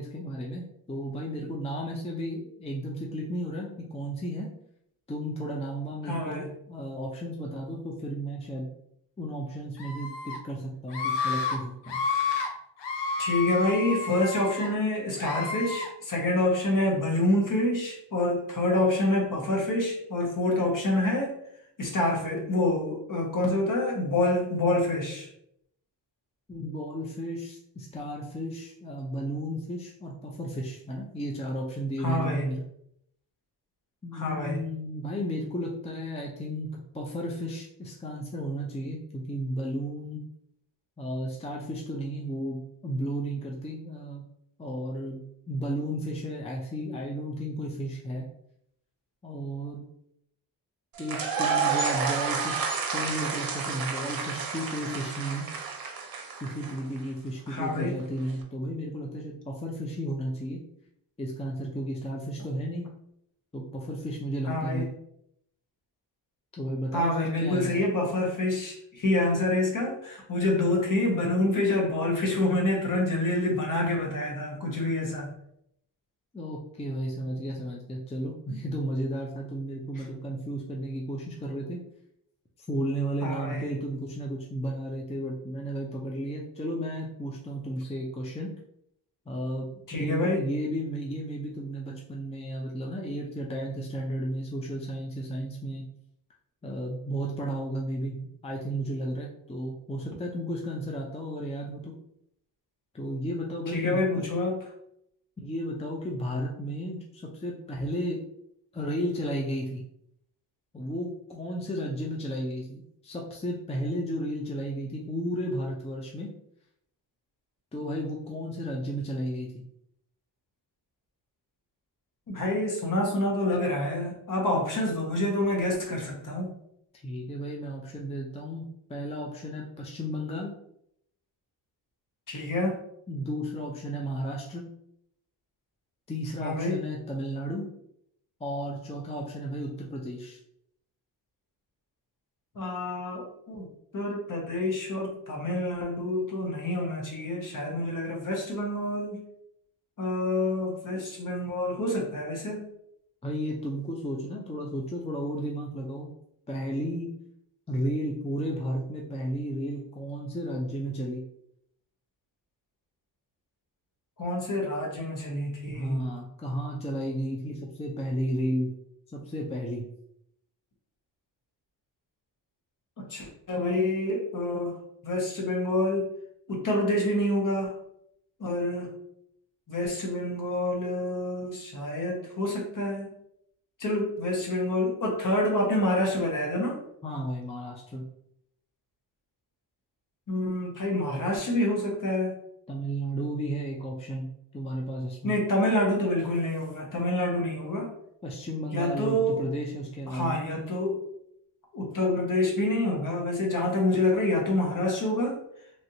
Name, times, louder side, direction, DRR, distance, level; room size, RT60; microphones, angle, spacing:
voice 1, 0.0-4.5 5.1-8.7 9.2-12.0 26.5-32.6 34.0-40.3 41.0-44.2 44.6-48.3 49.2-49.8 51.0-55.5 56.4-60.6 61.2-62.9 63.5-64.9 66.5-67.7 76.3-81.8 82.7-88.5 89.3-95.9 96.6-101.9 102.9-104.0 105.4-108.2 108.7-109.8 110.7-116.3 117.7-119.6 127.0-130.5 133.1-134.6 136.1-137.7 138.4-140.4 153.2-156.1 156.5-157.1 157.7-161.2 165.7-168.7 169.1-169.8 187.0-188.0 192.7-194.3 194.5-195.4 198.2-200.4, equal, 15° left, -1 dB, 0.5 m, -33 dB
voice 2, 6.0-6.5 13.2-21.4 21.8-25.3 32.0-32.5 34.1-34.6 57.5-58.0 64.5-64.9 66.9-75.3 83.2-83.7 89.9-90.4 103.7-104.7 122.3-126.5 132.3-132.8 136.4-136.8 142.5-143.7 143.9-149.2 150.0-152.6 164.2-166.0 173.0-174.7 175.0-176.1 176.5-177.7 178.4-178.9 179.7-183.1 183.8-186.8 190.3-192.3 195.2-197.9 198.7-199.4 200.1-201.0 201.7-205.4, left 1 dB, 45° left, 0 dB, 1.2 m, -27 dB
Screaming, 9.8-10.4 10.9-11.6 11.8-12.5 12.8-14.7 15.2-15.9, left 4 dB, 70° left, 0.7 m, -30 dB
sound 1, 51.0-57.0, right 5 dB, 55° right, 0.7 m, -30 dB
3.3 x 2.5 x 2.8 m, 0.74 s
cardioid pair, 60°, 43 cm